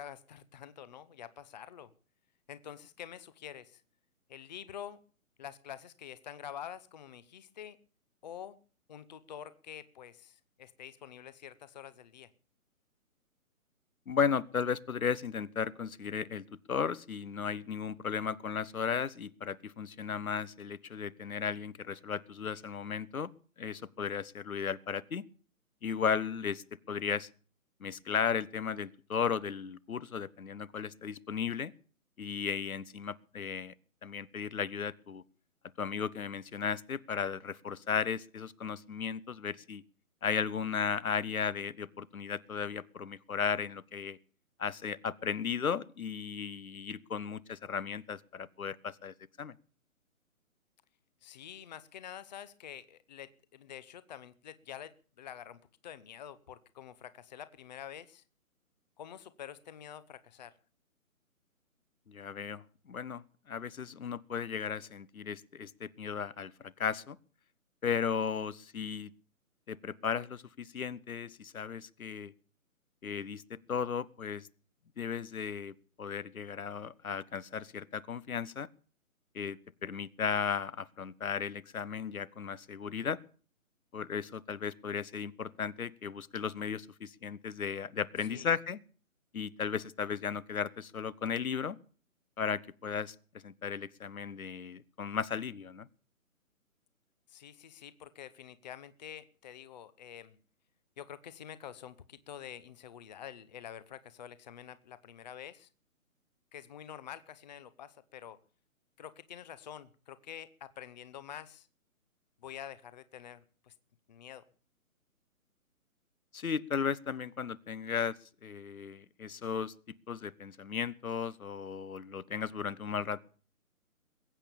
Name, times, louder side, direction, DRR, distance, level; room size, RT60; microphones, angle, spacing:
voice 1, 0.0-1.9 2.5-3.8 4.3-5.0 5.4-7.8 8.2-8.6 8.9-12.3 51.2-58.2 59.0-60.5 88.3-88.5 97.3-100.4 101.0-105.7 106.5-108.4 109.0-111.7 112.4-113.7 114.1-114.4, left 10 dB, 30° left, 16 dB, 0.8 m, -47 dB
voice 2, 14.1-23.3 23.6-25.2 25.8-27.3 27.8-31.7 32.2-33.7 34.0-35.2 35.8-39.8 40.2-44.2 44.6-49.5 62.1-67.2 67.8-69.1 69.7-72.3 73.0-74.5 75.0-78.7 79.3-83.2 83.9-88.8 89.3-91.8 92.4-93.1 93.4-95.9 116.3-119.7 120.1-123.2, left 6 dB, 75° left, 20 dB, 1.1 m, -35 dB
21.5 x 8.7 x 7.1 m, 0.41 s
figure-of-eight pair, 145°, 43 cm